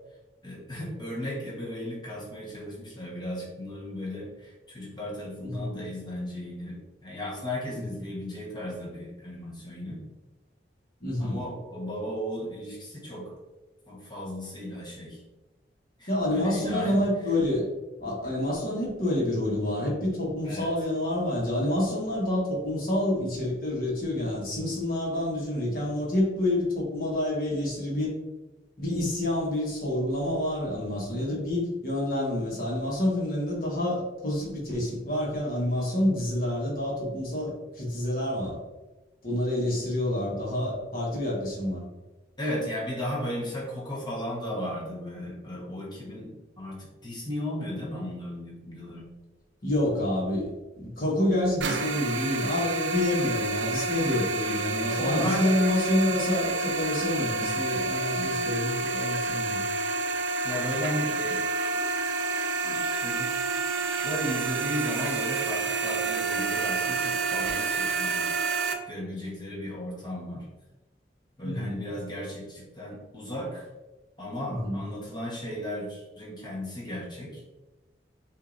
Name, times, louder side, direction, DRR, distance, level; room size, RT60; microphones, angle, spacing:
voice 1, 0.4-10.0 11.2-13.4 13.9-15.2 16.0-17.0 20.4-20.7 24.2-24.3 28.8-29.1 31.1-31.5 42.4-49.0 53.9-54.0 55.0-55.6 58.1-58.4 60.4-61.4 62.6-63.3 64.0-68.3 68.9-70.5 71.4-73.7 74.2-77.4, left 1 dB, 25° left, -5 dB, 1.2 m, -35 dB
voice 2, 11.0-11.4 16.1-17.7 18.0-28.1 28.8-38.6 39.2-41.8 49.6-59.6 71.4-71.7 74.5-74.8, left 1 dB, 50° left, -4 dB, 1.4 m, -28 dB
sound 1, 51.6-68.7, right 4 dB, 90° right, 0.5 m, -29 dB
6.2 x 2.8 x 2.6 m, 1.1 s
head